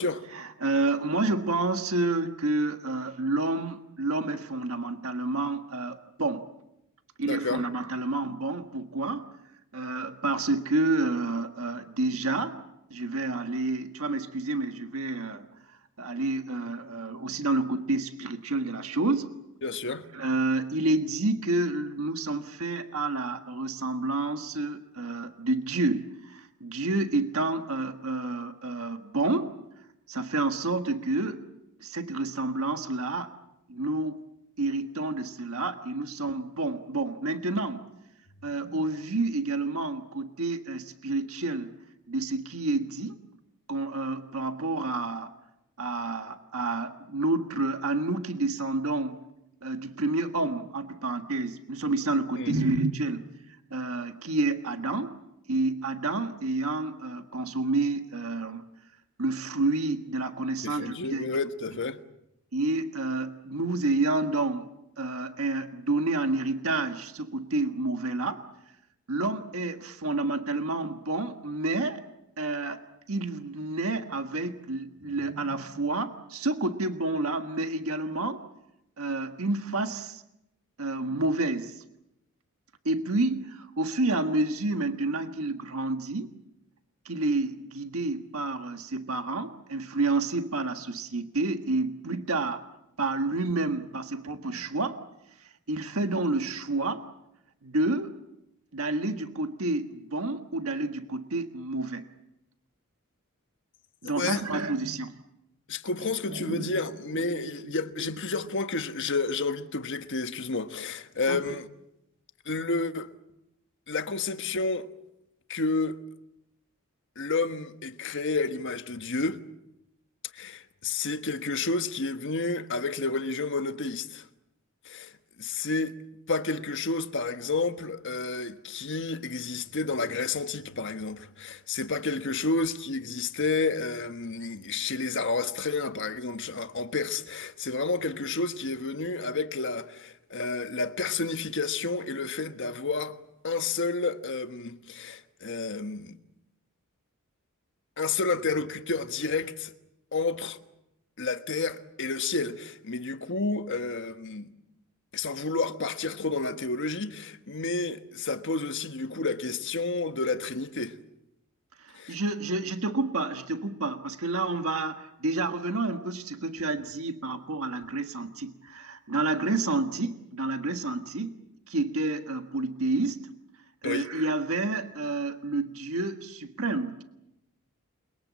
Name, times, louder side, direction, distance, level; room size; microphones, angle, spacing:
voice 1, 0.3-6.5 7.2-9.3 9.7-12.6 12.9-15.5 16.0-19.3 20.1-29.5 30.1-31.4 31.8-33.3 33.7-34.2 34.6-37.8 38.4-41.7 42.1-43.2 43.7-45.3 45.8-49.2 49.6-55.2 55.5-58.6 59.2-61.4 62.5-64.7 65.0-68.4 69.1-72.0 72.4-72.8 73.1-78.4 79.0-80.2 80.8-81.8 82.8-86.3 87.0-92.6 93.0-95.0 95.4-97.0 97.6-98.1 98.7-102.0 104.0-105.2 106.3-106.7 107.1-108.1 111.3-111.4 161.8-171.3 171.7-173.3 173.8-177.0, right 2 dB, 75° right, 1.5 m, -29 dB
voice 2, 7.2-7.6 19.6-20.1 52.3-52.6 60.6-62.0 104.2-104.4 105.7-111.7 112.4-113.1 113.9-114.9 115.5-116.0 117.2-119.4 120.3-124.3 124.8-125.1 125.4-125.9 126.3-143.2 143.4-146.2 148.0-149.7 150.1-150.6 151.2-154.5 155.1-160.9 162.0-162.2 173.8-174.1, left 3 dB, 60° left, 1.3 m, -30 dB
29.0 x 23.0 x 7.5 m
head